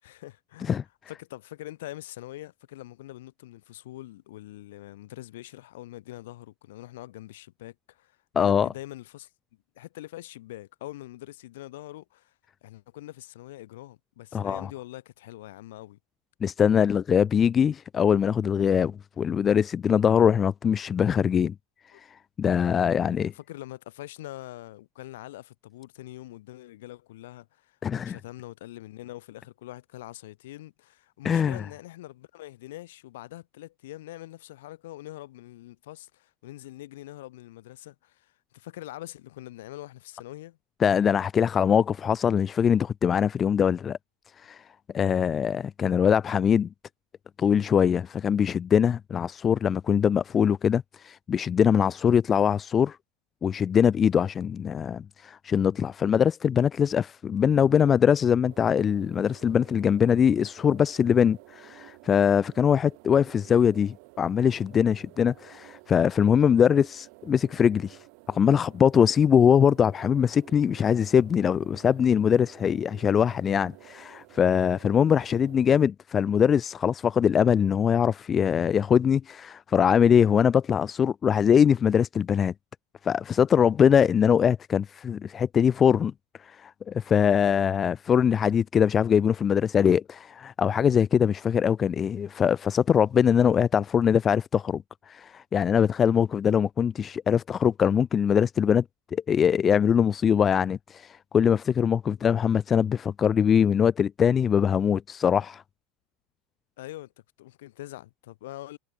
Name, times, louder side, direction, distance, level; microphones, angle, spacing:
voice 1, 0.0-0.8 1.1-9.3 9.8-12.3 12.6-16.0 21.9-22.0 22.8-40.6 106.8-107.1 107.4-108.8, left 16 dB, 70° left, 2.0 m, -43 dB
voice 2, 8.4-8.7 14.3-14.7 16.4-21.5 22.4-23.3 27.8-28.2 31.2-31.6 40.8-44.0 44.4-44.6 44.9-46.7 47.4-53.0 53.4-68.0 68.3-82.5 83.0-86.1 86.4-98.8 99.1-105.6, left 8 dB, 30° left, 0.5 m, -22 dB
sound 1, 58.5-75.9, right 40 dB or more, 60° right, 5.1 m, -52 dB
hypercardioid pair, 90°, 0 cm